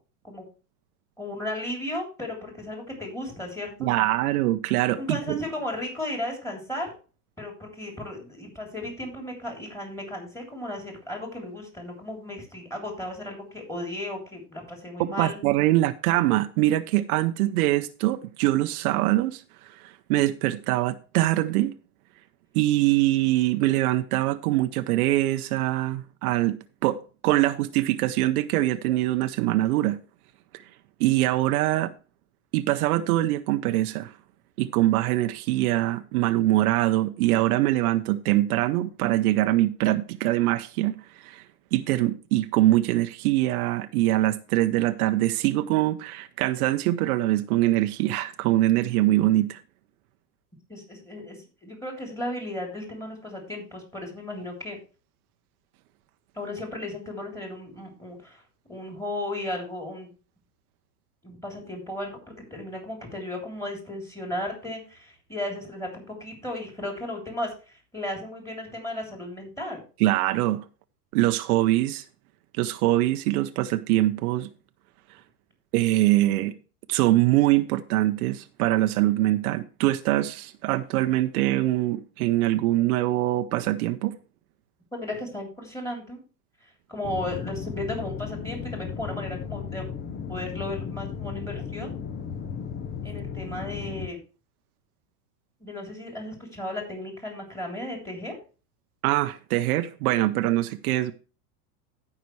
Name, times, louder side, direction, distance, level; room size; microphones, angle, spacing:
voice 1, 1.2-4.1 5.0-6.9 7.4-15.4 50.7-54.8 56.3-58.4 58.7-60.1 61.2-69.8 84.9-86.2 86.6-89.8 90.3-91.9 93.0-94.2 95.6-98.4, left 1 dB, 5° left, 3.2 m, -35 dB
voice 2, 3.8-5.4 15.0-21.7 22.5-26.6 26.8-27.0 27.2-30.0 30.5-30.6 31.0-31.9 32.5-34.1 34.6-41.4 41.7-49.6 70.0-70.6 71.1-72.0 72.5-74.5 75.7-76.5 76.9-84.1 99.0-101.1, right 16 dB, 65° right, 0.7 m, -23 dB
sound 1, 87.0-94.1, left 6 dB, 20° left, 0.7 m, -35 dB
16.0 x 5.9 x 3.2 m
supercardioid pair, 140°, 47 cm